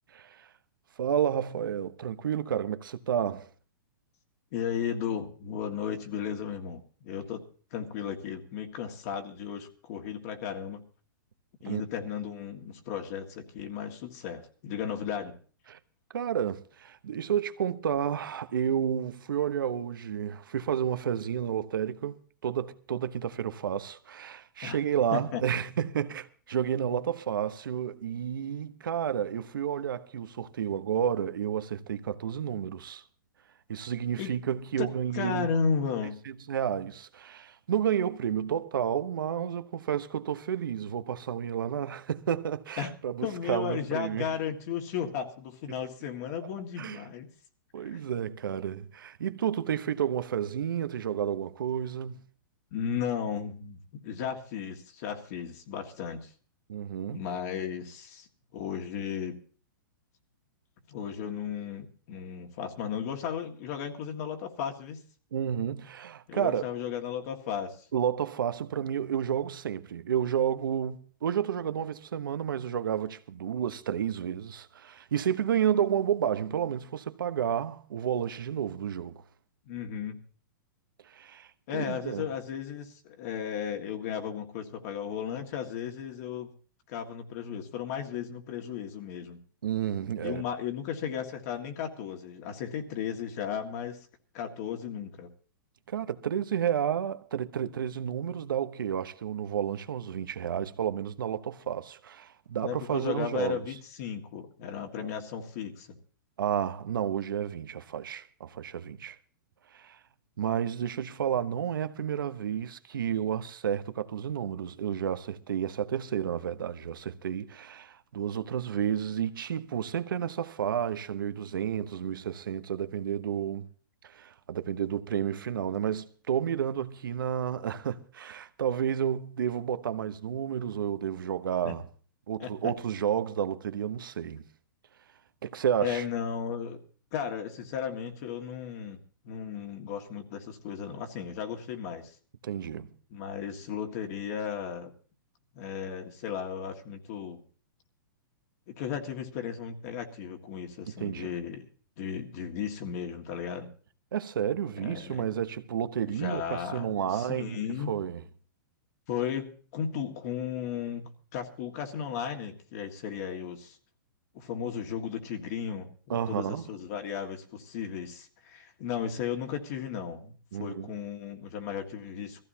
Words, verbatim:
Fala, Rafael. Tranquilo, cara? Como é que você tá? E aí, Edu, boa noite, beleza, meu irmão? Eu tô tranquilo aqui, meio cansado de hoje, corrido pra caramba, ainda Hum. terminando um- uns projetos aqui, mas tudo certo. Diga a novidade. Cara, deixa eu te contar. Eu fui olhar hoje, fui fazer uma fezinha na lotérica. Toda, toda quinta-feira eu faço. Cheguei lá, joguei na Lota Fácil e, cara, eu fui olhar aqui o sorteio agora. Eu acertei quatorze números. Isso significa que eu Eita ganhei caramba! seiscentos reais. Não ganhei o prêmio total, mas eu confesso que eu tô feliz. Vou passar amanhã lá na para buscar o meu Meu, já prêmio. garantiu o churrasco do final de semana, bom demais. Pois é, cara. E tu, tu tem feito alguma fezinha? Tem jogado alguma coisa? Não, já fiz, já fiz bastante, Uhum. mas hoje, hoje eu não, não faço mais não. Eu gostava de jogar, inclusive, na Lota Fácil, viu? Uhum. Eu Cara, gostava de jogar na Lota Fácil. Lota Fácil pra mim eu, eu jogo sempre. Eu jogo. Hoje eu tô jogando uma vez por semana, mas eu jogava tipo duas, três vezes. E sempre ganhando alguma bobagem, pelo menos se você pagar o volante de novo do jogo. Uhum. É, Pois às vezes, eu- é. às vezes é, eu ganhava alguma coisa para pagar o volante, às vezes eu ficava no prejuízo. Foram mais vezes no prejuízo mesmo. Hum, Eu, é. ma- eu nunca cheguei a acertar nem quatorze. Acertei treze já, mas quatorze nunca. Cara, treze reais, treze números dá o quê? Eu acho que no volante é uns vinte reais, pelo menos na Loto Fácil. Dá Na pra época que eu fazer uns jogava era vinte e jogos. cinco, era uma premiação fixa. Ah, não, hoje é vinte a faixa. A faixa é vinte. Mas deixa eu te falar, não é a primeira vez que eu acerto quatorze números. Eu já acertei, essa é a terceira, na verdade. Já acertei duas outras vezes e, tipo, sempre é nessa faixa, mil e duzentos, mil e seiscentos, a depender do, a depender do prêmio final, né? Mas tô mirando aqui na. Talvez eu devo botar mais números ou eu devo jogar outro, outros jogos da loteria, eu não sei. O que que você É, acha? não. eu- Cara, sinceramente, eu não, não gosto muito dessas coisas, não. Assim, eu já gostei mais. Entendi. Mas loteria, é, sei lá, eu acho muito. É que eu já tive uma experiência muito negativa com isso, assim, Entendi. de, de, de vício mesmo, tá ligado? É sério, vício, mas é tipo loteria, cassino Já, online, o que sim, foi? foi com, tu, com ca- o Cassino Online, que aí seria aí os, o famoso jogo do tigrinho, com todas as Aham. suas variáveis possíveis. Não, isso aí eu nunca tive, não. Foi com, Uhum. eu já, mas já tive vício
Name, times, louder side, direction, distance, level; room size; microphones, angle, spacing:
voice 1, 0.1-0.5 1.0-3.5 11.6-11.8 15.7-15.8 16.1-33.0 33.7-35.5 36.3-44.3 46.8-47.0 47.7-52.2 56.7-57.2 65.3-66.6 67.9-79.2 81.0-81.5 81.7-82.3 89.6-90.4 95.9-103.6 105.0-105.1 106.4-109.2 109.7-110.0 110.4-123.7 124.0-131.9 132.3-134.5 135.4-136.0 142.4-142.9 151.0-151.3 154.1-157.6 157.9-158.2 166.1-166.7 170.5-170.9, right 9 dB, 80° right, 1.0 m, -31 dB
voice 2, 4.5-7.4 7.7-10.8 11.6-15.3 24.6-24.8 25.1-25.4 34.2-34.3 34.8-34.9 35.1-36.1 42.8-42.9 43.2-47.3 47.8-48.0 52.7-56.3 57.1-58.3 58.5-59.4 60.9-65.0 66.3-67.9 79.7-80.2 81.7-86.5 86.9-89.4 90.2-94.1 94.3-95.3 102.6-105.9 131.6-131.8 132.4-132.7 135.8-136.8 137.1-142.2 143.1-144.9 145.5-147.4 148.7-151.7 152.0-153.7 154.8-155.3 156.1-157.9 159.1-163.8 164.3-172.5, left 8 dB, 45° left, 1.9 m, -35 dB
20.5 x 15.0 x 2.8 m
hypercardioid pair, 140°, 11 cm